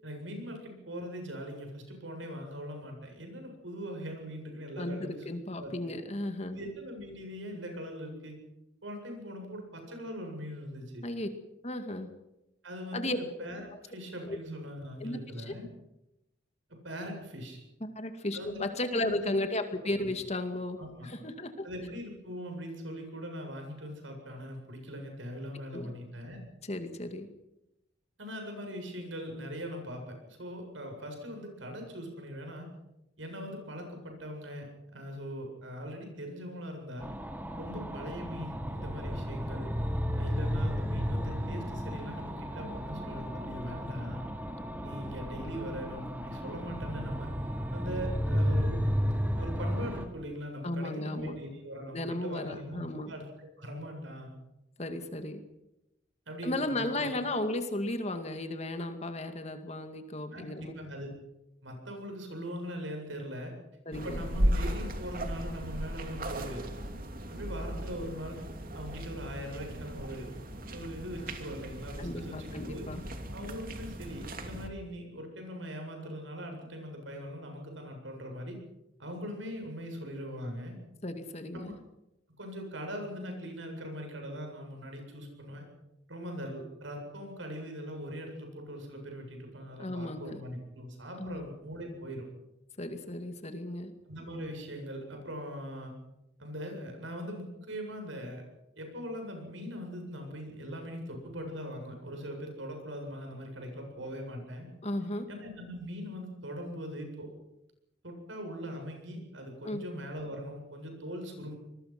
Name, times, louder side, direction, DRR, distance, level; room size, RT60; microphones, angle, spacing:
voice 1, 0.0-5.3 5.6-5.7 6.5-8.4 8.8-11.0 12.6-15.6 16.7-17.6 18.3-18.6 18.9-19.3 20.8-21.1 21.6-26.4 28.2-32.7 33.2-37.1 37.6-39.7 40.1-44.2 44.8-47.3 47.7-48.8 49.4-54.3 56.3-57.1 60.3-61.1 61.6-63.5 63.9-66.7 67.3-68.4 68.7-70.3 70.7-72.9 73.3-78.6 79.0-80.8 81.5-81.7 82.4-85.6 86.1-92.2 94.1-95.9 96.4-98.4 98.8-104.7 105.3-107.3 108.0-111.6, equal, 80° right, 3 dB, 7.9 m, -41 dB
voice 2, 4.8-6.6 11.0-11.3 11.6-12.1 12.9-13.2 13.7-13.8 14.3-14.4 15.0-15.5 17.8-20.8 21.0-21.7 25.7-25.9 26.6-27.3 50.6-51.4 51.9-53.1 54.8-55.4 56.4-60.7 63.9-64.2 72.0-73.0 81.0-81.8 89.8-90.4 91.2-91.4 92.8-93.9 104.8-105.3 109.6-109.8, left 1 dB, 35° left, 7 dB, 2.2 m, -35 dB
sound 1, 37.0-50.1, equal, 10° right, 1.9 m, -33 dB
sound 2, 63.9-74.7, equal, 50° right, 2.7 m, -36 dB
25.5 x 21.5 x 6.0 m, 0.89 s
head